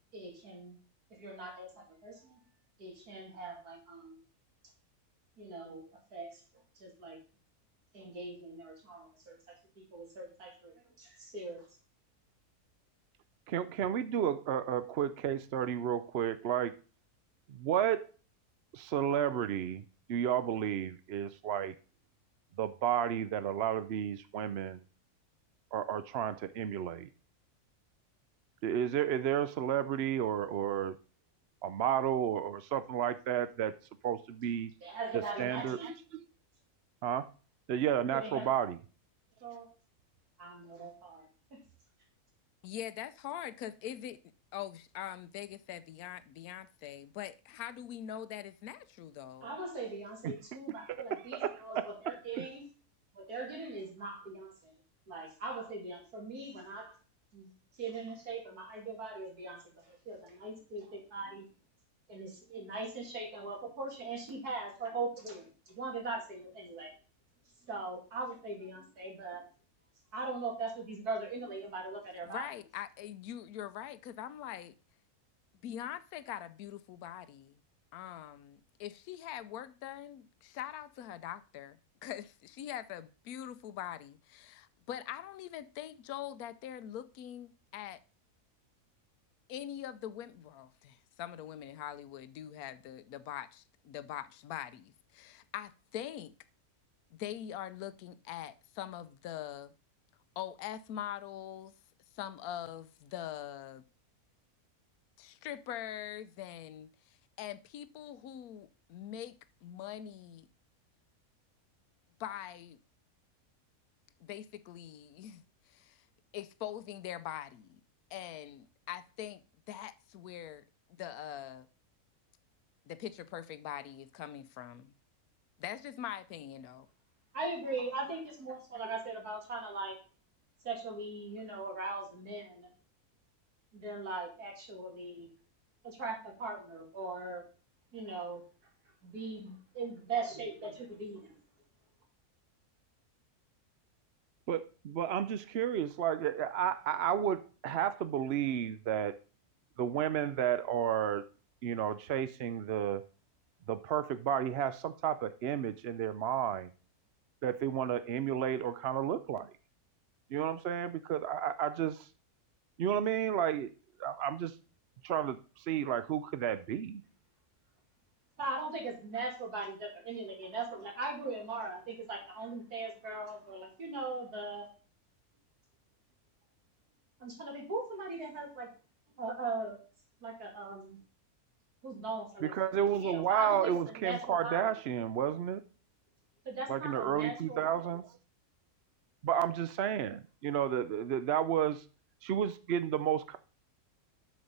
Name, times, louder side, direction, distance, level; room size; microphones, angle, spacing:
voice 1, 0.1-0.8 1.2-2.4 2.8-4.2 5.4-6.4 6.8-7.2 7.9-11.7 34.8-36.0 38.1-38.5 39.4-39.7 40.4-41.6 49.4-52.7 53.1-54.8 55.1-56.9 57.3-57.5 57.8-61.5 62.1-66.9 67.7-69.4 70.1-72.5 127.3-130.0 130.6-132.7 133.7-135.3 135.8-137.4 137.9-138.4 139.0-141.4 168.4-174.7 177.2-178.7 179.2-179.8 180.2-181.0 181.8-184.7 186.4-187.8, right 3 dB, 85° right, 3.0 m, -40 dB
voice 2, 13.5-16.8 17.5-18.1 18.7-19.8 20.1-21.7 22.6-24.8 25.7-27.1 28.6-31.0 31.6-33.7 34.0-34.7 35.1-35.9 37.0-37.3 37.7-38.8 50.2-50.3 50.7-51.9 52.4-52.5 144.5-149.2 149.8-151.2 151.6-153.0 153.7-156.7 157.4-159.5 160.3-162.1 162.8-163.7 164.0-164.5 165.0-167.0 182.4-185.6 186.7-188.1 189.2-191.8 192.2-193.4, right 10 dB, 65° right, 0.7 m, -32 dB
voice 3, 42.6-44.2 44.5-49.5 72.3-74.7 75.6-77.5 77.9-88.0 89.5-96.3 97.1-99.7 100.4-101.8 102.1-103.8 105.2-110.5 112.2-112.8 114.2-116.0 116.3-117.8 118.1-119.4 119.7-120.6 121.0-121.7 122.9-124.9 125.6-126.9, left 11 dB, 75° left, 1.1 m, -43 dB
7.7 x 6.3 x 5.3 m
omnidirectional pair, 1.6 m